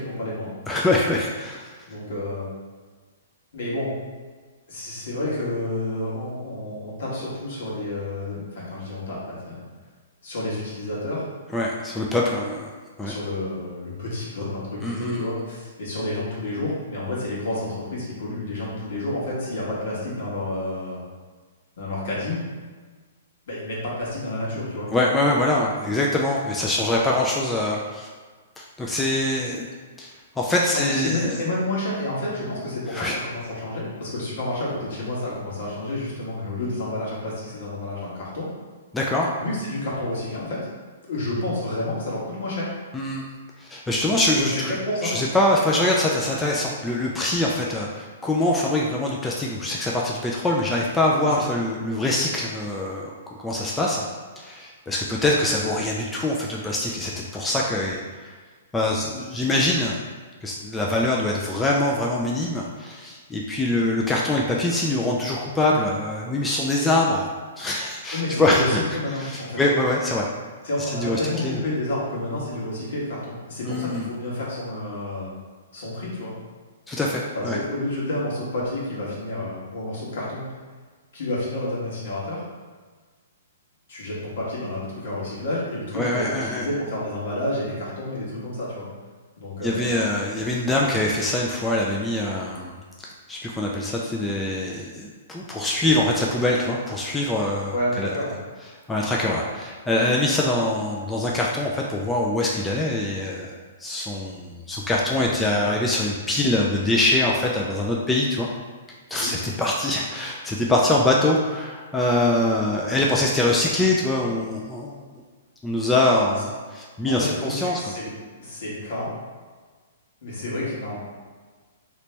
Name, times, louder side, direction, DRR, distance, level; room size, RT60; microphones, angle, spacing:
voice 1, 0.0-0.6 1.9-2.5 3.5-3.9 4.7-9.6 10.2-11.3 13.0-21.0 21.8-22.4 23.5-24.9 30.7-38.5 39.4-40.7 41.0-42.7 44.4-45.1 51.2-51.3 68.1-69.6 70.6-75.3 75.7-76.3 77.3-80.4 81.1-82.4 83.9-88.9 89.4-90.0 97.7-98.3 109.2-109.3 116.2-116.3 117.1-118.1 118.4-119.1 120.2-121.0, left 1 dB, 65° left, -6 dB, 1.4 m, -29 dB
voice 2, 0.7-1.7 11.5-12.7 13.0-13.1 14.8-15.2 24.9-28.1 28.6-29.7 30.0-31.4 32.9-33.2 38.9-39.3 42.9-43.3 43.6-44.8 45.0-53.1 53.4-54.0 54.4-58.3 58.7-59.9 60.4-67.3 67.6-68.6 69.1-70.3 70.9-71.6 73.6-74.1 76.9-77.6 85.9-86.7 89.6-92.8 93.3-98.1 98.9-103.5 103.8-108.5 109.1-115.0 115.6-116.5 116.8-117.8, left 1 dB, 5° left, -3 dB, 0.3 m, -24 dB
3.0 x 2.8 x 3.3 m, 1.4 s
hypercardioid pair, 155°, 0 cm